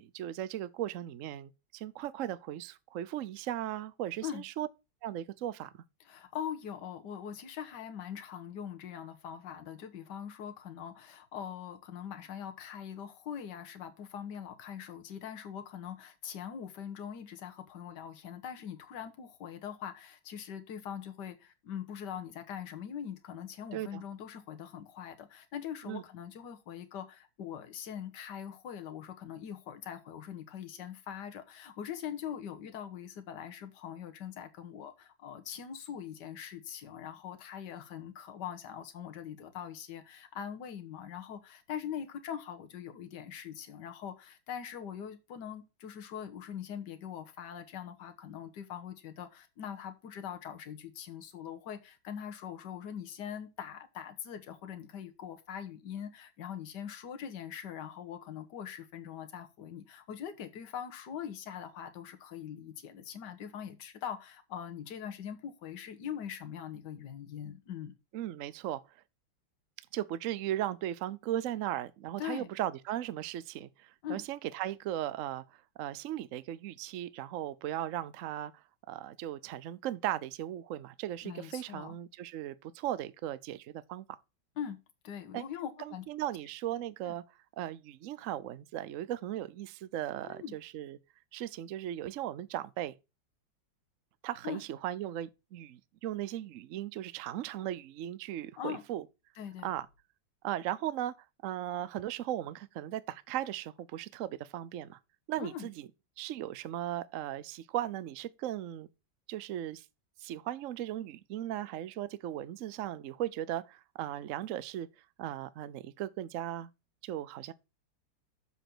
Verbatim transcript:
就是在这个过程里面，先快快地回溯回复一下啊，或者是先嗯。说这样的一个做法吗？哦，有，我我其实还蛮常用这样的方法的。就比方说可能呃，可能马上要开一个会呀，是吧？不方便老看手机，但是我可能前五分钟一直在和朋友聊天的，但是你突然不回的话，其实对方就会，嗯，不知道你在干什么，因为你可能前五对的。分钟都是回得很快的。那这个时候我嗯。可能就会回一个“我现开会了”，我说可能一会儿再回，我说你可以先发着。我之前就有遇到过一次，本来是朋友正在跟我，呃，倾诉一件事情，然后他也很渴望想要从我这里得到一些安慰嘛，然后但是那一刻正好我就有一点事情，然后但是我又不能就是说我说：“你先别给我发了。”这样的话可能对方会觉得，那他不知道找谁去倾诉了。我会跟他说，我说我说：“你先打打字着，或者你可以给我发语音，然后你先说这件事，然后我可能过十分钟了再回你。”我觉得给对方说一下的话都是可以理解的，起码对方也知道，呃，你这段时间不回是因为什么样的一个原因，嗯。嗯，没错。就不至于让对方搁在那儿，然后他又对。不知道你发生什么事情。然后嗯。先给他一个，呃，呃，心理的一个预期，然后不要让他，呃，就产生更大的一些误会嘛，这个是一个非没错。常就是不错的一个解决的方法。嗯，对，因诶，为我会刚听到你说那嗯。个，呃，语音还有文字啊，有一个很有意思的就嗯。是事情，就是有一些我们长辈他很嗯。喜欢用个语用那些语音，就是长长的语音去回嗯，复。对对。啊，啊，然后呢，呃，很多时候我们可可能在打开的时候不是特别地方便嘛，那你自嗯。己是有什么，呃，习惯呢？你是更就是喜喜欢用这种语音呢？还是说这个文字上你会觉得，呃，两者是，呃，呃，哪一个更加就好像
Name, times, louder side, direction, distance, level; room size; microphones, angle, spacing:
voice 1, 0.0-4.7 5.0-5.7 23.7-24.0 25.9-26.0 68.1-68.8 69.9-75.4 75.8-78.5 78.9-84.0 85.3-85.4 85.8-87.2 87.6-91.0 91.3-92.9 94.2-99.0 99.6-99.9 100.4-101.1 101.4-105.0 105.3-105.9 106.2-108.9 109.3-109.9 110.2-114.9 115.2-116.7 117.0-117.5, right 12 dB, 80° right, 0.7 m, -37 dB
voice 2, 6.0-67.9 72.2-72.5 74.0-74.2 81.2-82.0 84.6-84.8 85.0-86.1 87.0-87.1 90.2-90.5 94.4-94.6 98.6-98.8 99.4-99.7 105.4-105.7, left 9 dB, 65° left, 1.7 m, -42 dB
7.3 x 5.5 x 6.1 m
omnidirectional pair, 2.1 m